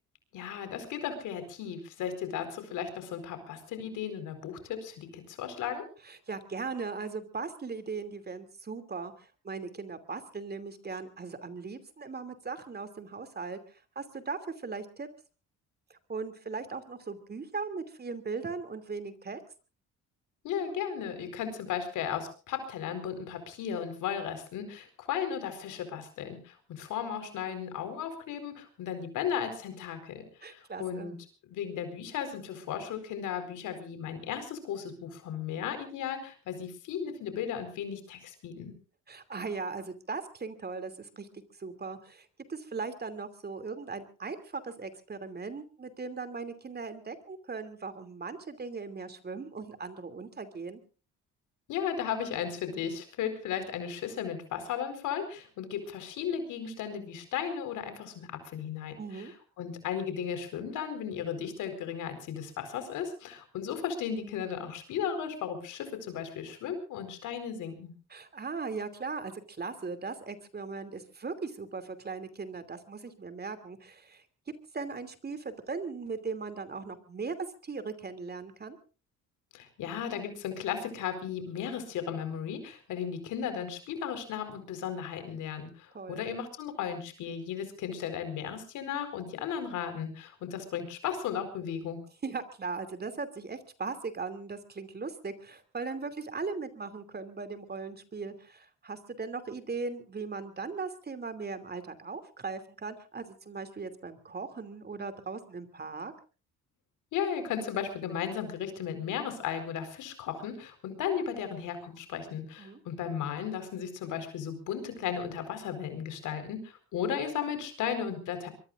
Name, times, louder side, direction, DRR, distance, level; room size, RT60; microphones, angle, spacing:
voice 1, 0.3-5.8 20.4-31.2 31.5-38.7 51.7-59.3 59.6-67.9 79.5-92.0 107.1-118.5, left 8 dB, 90° left, 9 dB, 4.4 m, -35 dB
voice 2, 6.0-15.1 15.9-19.4 30.4-31.2 39.1-50.8 59.0-59.3 68.1-74.2 74.7-77.3 77.6-78.8 85.9-86.3 92.2-106.1 112.6-112.8, right 4 dB, 30° right, 10 dB, 2.7 m, -38 dB
23.5 x 23.0 x 2.5 m, 0.35 s
cardioid pair, 90°, 30 cm